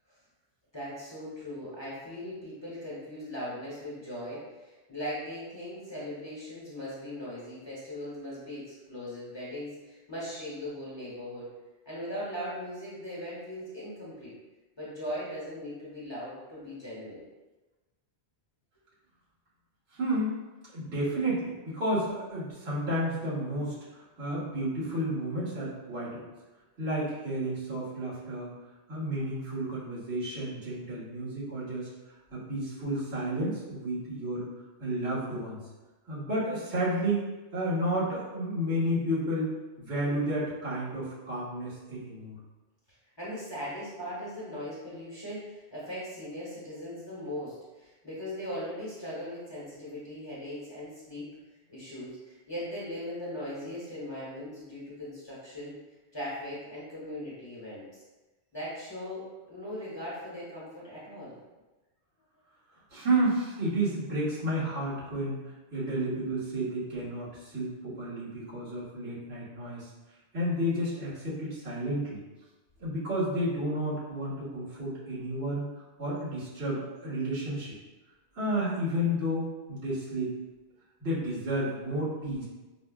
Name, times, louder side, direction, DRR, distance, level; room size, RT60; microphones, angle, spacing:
voice 1, 0.7-11.5 11.8-14.3 14.8-17.3 23.5-23.6 32.6-32.7 43.2-51.4 51.7-55.8 56.1-58.0 58.5-59.2 59.5-61.4, equal, 25° left, -9 dB, 1.0 m, -39 dB
voice 2, 19.9-20.4 20.7-23.7 24.2-26.2 26.8-28.5 28.9-31.9 32.3-34.5 34.8-35.6 36.1-37.2 37.5-42.4 62.9-65.4 65.7-69.9 70.3-72.2 72.8-75.6 76.0-77.7 78.4-80.3 81.0-82.4, right 1 dB, 70° right, -11 dB, 1.8 m, -31 dB
5.2 x 2.3 x 2.3 m, 1.1 s
omnidirectional pair, 1.1 m